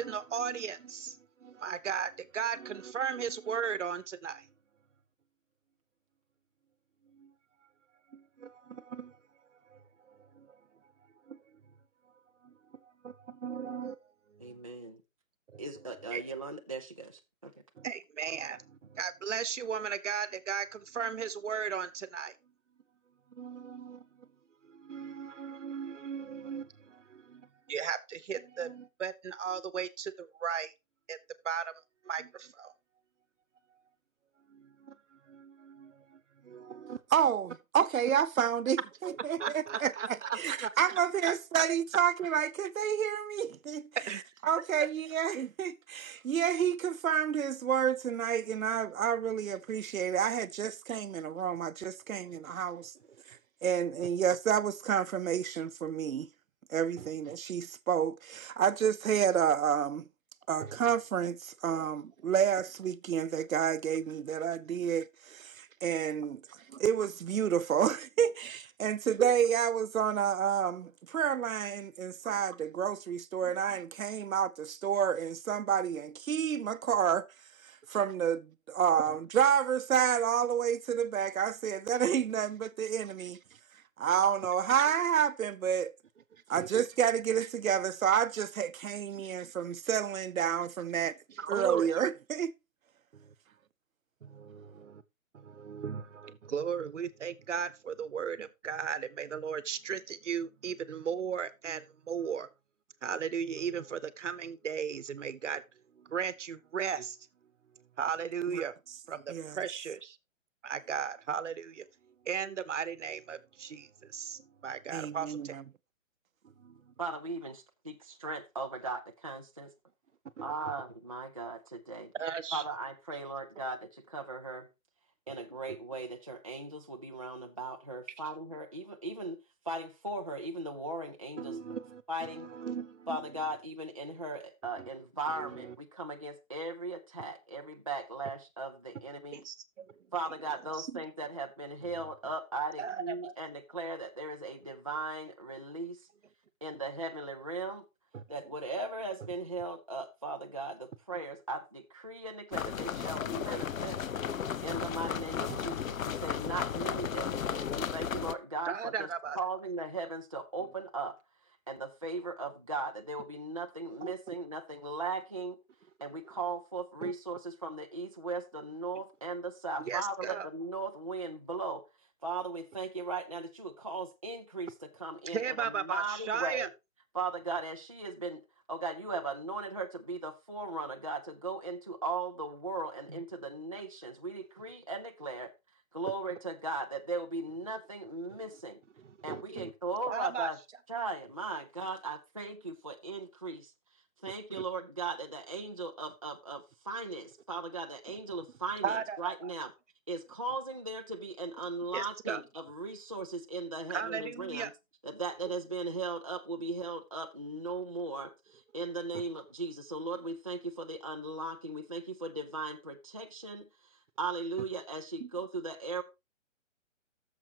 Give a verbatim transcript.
in the audience, my God, that God confirm his word on tonight. Amen. Is uh, uh, Yolanda? There she goes. Okay. Amen. God bless you, woman of God, that God confirm his word on tonight. You have to hit the button all the way to the right at the bottom microphone. Oh, okay, I found it. I'm up here study talking like, could they hear me? Okay, yeah. Yeah, he confirmed his word tonight, and I, I really appreciate it. I had just came in a room. I just came in the house. And, and yes, that was confirmation for me, everything that she spoke. I just had a, um, a conference um, last weekend that God gave me that I did, and it was beautiful. And today I was on a um, prayer line inside the grocery store, and I came out the store, and somebody and keyed my car from the um, driver's side all the way to the back. I said, that ain't nothing but the enemy. I don't know how it happened, but I just got to get it together. So I just had came in from settling down from that Glory. earlier. Glory. We thank God for the word of God, and may the Lord strengthen you even more and more. Hallelujah. Even for the coming days, and may God grant you rest. Hallelujah. Yes. From the Yes. pressures. My God. Hallelujah. In the mighty name of Jesus. My God. Apostle Tim. Amen. Father, we even speak strength over Doctor Constance. Ah, my God, today. Yes. Father, I pray, Lord God, that you cover her in a great way, that your angels will be round about her, fighting her, even even fighting for her, even the warring angels fighting, Father God, even in her uh, environment. We come against every attack, every backlash of the enemy. Father God, those things that have been held up, I decree and declare that there is a divine release in the heavenly realm, that whatever has been held up, Father God, the prayers, I decree and declare that they shall be manifested in the mighty name of Jesus. Say not to me. Thank you, Lord God, for just causing the heavens to open up and the favor of God, that there will be nothing missing, nothing lacking. And we call forth resources from the east, west, the north, and the south. Yes, Father, God. Let the north wind blow. Father, we thank you right now that you would cause increase to come in, in a mighty way. Father God, as she has been, oh God, you have anointed her to be the forerunner, God, to go into all the world and into the nations. We decree and declare, glory to God, that there will be nothing missing. And we, oh my God, I thank you for increase. Thank you, Lord God, that the angel of, of, of finance, Father God, the angel of finance right now is causing there to be an unlocking yes, of resources in the heavenly realm. That, that that has been held up will be held up no more in the name of Jesus. So, Lord, we thank you for the unlocking. We thank you for divine protection. Hallelujah. As she go through the air.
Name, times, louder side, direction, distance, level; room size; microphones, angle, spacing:
voice 1, 0.0-4.5 7.0-7.3 8.1-9.2 9.6-10.9 11.2-11.6 12.4-14.0 14.3-14.6 15.5-15.6 16.1-16.2 17.8-22.4 23.3-24.3 24.6-30.7 31.1-31.2 31.4-31.7 32.0-32.7 34.5-37.0 38.1-38.2 39.0-40.7 43.9-44.3 52.3-52.5 57.0-57.1 60.6-60.8 62.2-62.3 66.7-66.8 69.2-69.3 72.2-72.4 73.4-73.5 79.1-79.2 86.6-86.8 89.1-89.3 91.0-91.9 93.1-93.3 94.2-95.0 95.3-102.5 103.0-105.6 105.9-107.2 108.0-108.7 109.1-110.2 110.6-111.9 112.2-115.6 116.4-116.9 120.4-120.7 122.1-122.6 125.3-125.4 125.7-125.8 131.4-133.3 134.8-134.9 135.3-135.7 139.3-140.1 140.4-141.0 141.8-141.9 142.8-143.3 148.1-148.2 154.4-154.5 155.5-155.6 158.7-159.4 164.0-164.3 167.0-167.1 169.8-170.5 175.3-176.7 188.3-188.4 189.0-189.7 190.1-190.5 198.8-199.5 201.9-202.4 203.9-204.7 215.2-215.3, right 7 dB, 60° right, 1.0 m, -37 dB
voice 2, 14.4-15.0 15.6-17.5 117.0-119.7 120.4-122.1 122.5-124.7 125.3-129.4 129.7-131.6 132.1-132.5 133.1-139.4 140.1-146.1 146.6-147.8 148.3-154.1 154.6-159.1 159.4-161.2 161.7-165.6 166.0-171.8 172.2-174.7 175.0-176.7 177.1-178.4 178.7-185.5 185.9-188.8 189.2-190.6 190.9-193.7 194.2-199.7 200.1-204.7 205.0-216.0, right 3 dB, 30° right, 0.4 m, -38 dB
voice 3, 37.1-43.9 44.5-52.9 53.3-53.4 53.6-56.3 56.7-60.0 60.5-77.2 77.9-83.4 84.0-85.9 86.5-91.1 91.5-92.5 108.5-108.6 109.3-109.6 114.9-115.6, right 8 dB, 85° right, 0.7 m, -29 dB
sound 1, 152.5-158.3, left 8 dB, 80° left, 0.7 m, -34 dB
14.0 x 6.9 x 2.9 m
hypercardioid pair, 165°, 40 cm